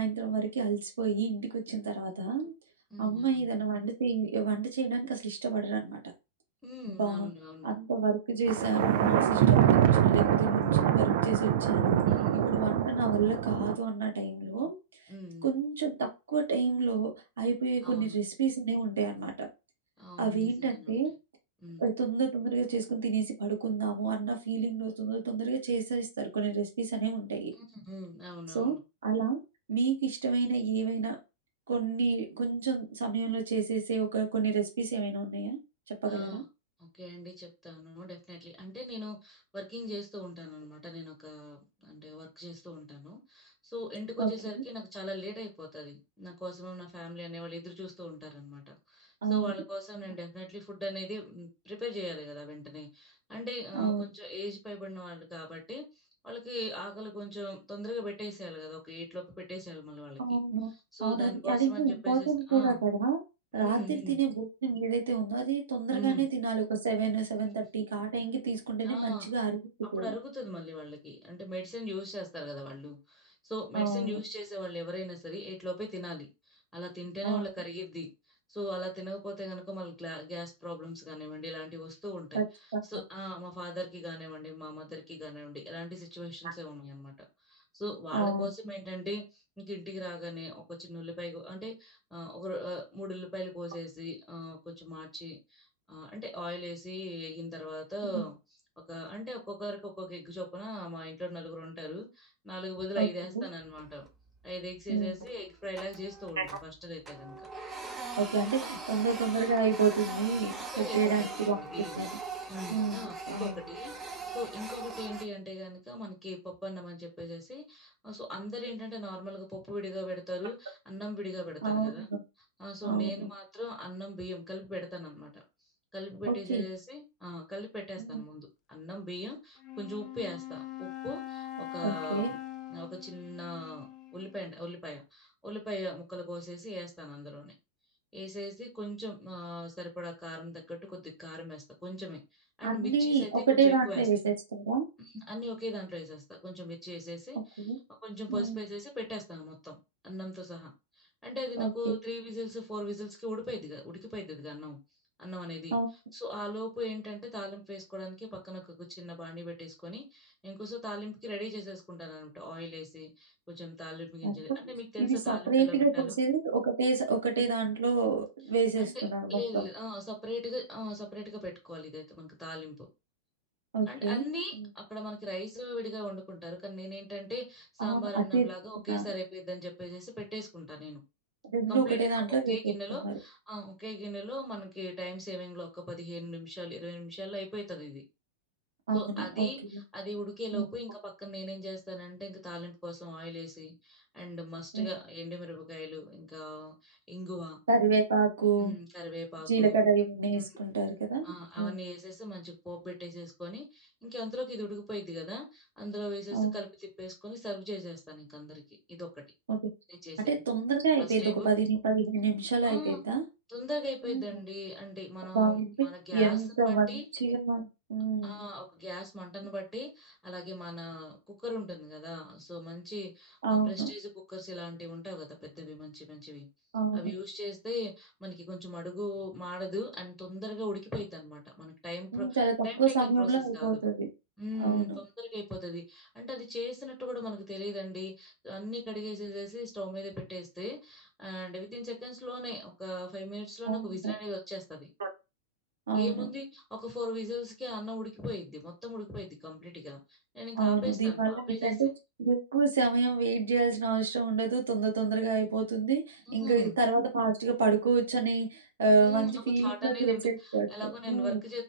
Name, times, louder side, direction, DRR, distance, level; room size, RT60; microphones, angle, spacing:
voice 1, 0.0-2.5 3.0-6.0 6.8-7.3 7.6-12.0 12.3-14.7 15.4-19.5 20.2-21.1 21.8-27.5 28.5-28.7 29.0-29.4 29.7-31.2 31.7-35.6 35.9-36.4 44.2-44.3 49.2-49.5 53.7-54.1 60.2-60.7 61.0-63.2 63.5-63.8 64.1-69.6 69.9-70.0 73.7-74.2 77.2-77.4 82.3-82.4 82.7-82.8 88.1-88.5 98.0-98.3 103.0-103.1 103.3-103.4 104.9-105.1 106.4-106.5 108.2-111.6 112.0-112.1 112.7-113.5 121.6-122.2 122.8-123.3 126.3-126.6 128.0-128.2 131.8-132.3 142.6-144.9 147.6-147.8 148.3-148.6 151.6-152.0 155.7-155.9 164.2-164.6 165.0-169.6 173.7-174.3 174.6-174.7 177.8-178.5 178.9-179.0 181.5-182.7 183.0-183.2 188.9-189.8 190.5-190.7 194.7-194.9 197.7-198.8 199.5-201.8 206.3-206.6 209.5-209.6 210.3-213.2 214.0-214.4 215.3-215.9 216.1-218.5 223.4-223.9 226.7-227.1 232.1-234.1 234.6-235.0 243.7-244.1 245.0-245.1 245.9-246.3 250.6-251.9 252.2-261.4, right 5 dB, 75° right, 3 dB, 0.9 m, -29 dB
voice 2, 2.9-3.5 6.6-7.7 12.1-12.5 15.1-15.5 17.8-18.2 20.0-21.0 21.6-21.8 27.5-28.8 36.1-36.4 36.8-55.8 56.2-60.2 60.9-62.8 63.5-64.2 65.9-66.3 68.8-69.3 69.8-78.1 78.5-87.1 87.5-98.4 98.9-104.0 104.4-107.4 108.6-108.8 109.8-109.9 110.6-112.0 112.5-122.1 122.6-125.4 125.9-132.4 132.7-137.5 138.1-142.2 142.6-144.1 145.0-147.7 148.0-154.8 155.2-155.8 156.1-166.1 167.1-167.2 168.8-169.0 169.3-172.9 173.9-181.0 181.7-188.0 188.9-197.6 198.6-199.8 200.4-200.5 201.2-209.2 209.9-210.4 211.0-211.5 212.6-213.0 213.5-217.1 218.2-226.5 226.9-233.8 234.4-234.9 235.2-244.9 245.9-251.9 256.3-256.7 259.0-261.6, left 1 dB, 5° left, 0 dB, 1.1 m, -40 dB
Thunder, 8.5-13.8, right 10 dB, 60° right, 0.3 m, -25 dB
Printer, 103.6-104.3 104.6-104.8 105.2-106.8 107.0-115.2, right 3 dB, 20° right, 0.6 m, -42 dB
Wind instrument woodwind instrument, 129.6-134.5, left 14 dB, 40° left, 0.4 m, -42 dB
2.8 x 2.4 x 3.3 m, 0.27 s
figure-of-eight pair, 95°, 0 cm